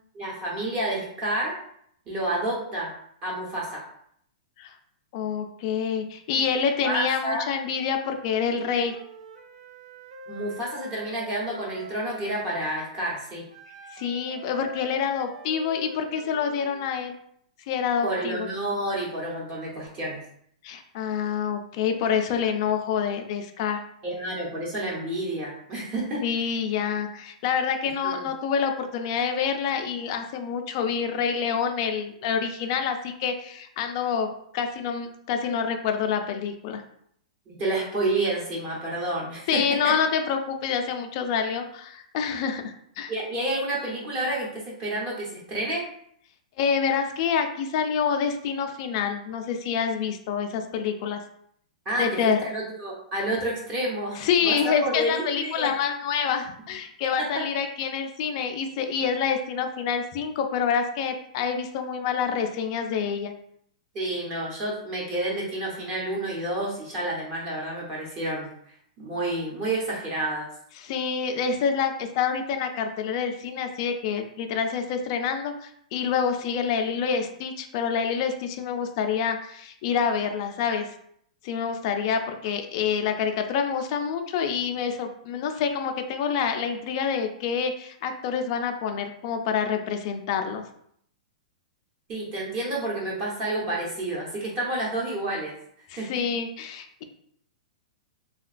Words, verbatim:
la familia de Scar lo adopta a Mufasa. Okey. Y él le tenía Mufasa, mucha envidia porque era el rey. Mufasa se termina quedando con el trono que era para Scar, sí. Sí, porque él era adoptivo, ¿y por qué se lo dieron a él? Si era Por el adoptivo. honor y por un montón de cuestiones. Ah, okey, por eso el enojo de de Scar. Claro, por eso la envidia. Sí, ya. La verdad que no no tuve la oportunidad de verla y hace mucho vi Rey León, el el original, así que ando casi no casi no recuerdo la película. Te la spoileé encima, perdón. Sí, no, no te preocupes, ya hace mucho salió. ¿Y y hay alguna película ahora que estés esperando que se estrene? Eh, verás que aquí salió Destino Final, no sé si has visto esas películas de Ah, te fuiste al ter otro, al otro extremo. Sí, es Pasamos que es de la película Disney. más nueva que va a salir aquí en el cine y se y es la Destino Final cinco, pero verás que he visto muy malas reseñas de ella. Sí, no, yo me quedé en Destino Final uno y dos y ya las demás la verdad me parecieron muy, muy exageradas. Sí, esa es la está ahorita en la cartelera del cine, así de que literal se está estrenando y luego sigue la de Lilo y Stitch, pero la de Lilo y Stitch sí me gustaría ir a verla, ¿sabes? Sí me gustaría porque, eh, la caricatura me gusta mucho y me sor no sé, como que tengo la la intriga de qué actores van a poner como para representarlos. Sí, te entiendo porque me pasa algo parecido, así que estamos las dos iguales. Sí.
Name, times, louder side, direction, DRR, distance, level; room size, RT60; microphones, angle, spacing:
voice 1, 0.1-1.5 2.1-2.9 3.2-3.8 6.3-6.4 6.8-7.4 10.3-13.4 18.0-20.2 24.0-26.2 28.0-28.3 37.5-40.0 43.1-45.9 51.8-52.1 52.4-54.2 54.4-55.7 57.2-57.4 63.9-68.5 69.0-70.5 92.1-95.5 96.0-96.2, right 1 dB, 25° right, -5 dB, 0.9 m, -29 dB
voice 2, 5.1-8.9 13.9-17.1 17.7-18.5 20.6-23.8 26.2-36.8 39.5-43.1 46.6-51.2 52.0-52.4 54.2-63.3 70.8-80.9 81.4-90.6 95.9-97.0, left 7 dB, 40° left, 5 dB, 0.4 m, -27 dB
Wind instrument woodwind instrument, 8.5-12.6 13.5-16.9, right 2 dB, 65° right, 0.4 m, -44 dB
2.9 x 2.8 x 2.5 m, 0.68 s
hypercardioid pair, 155°, 4 cm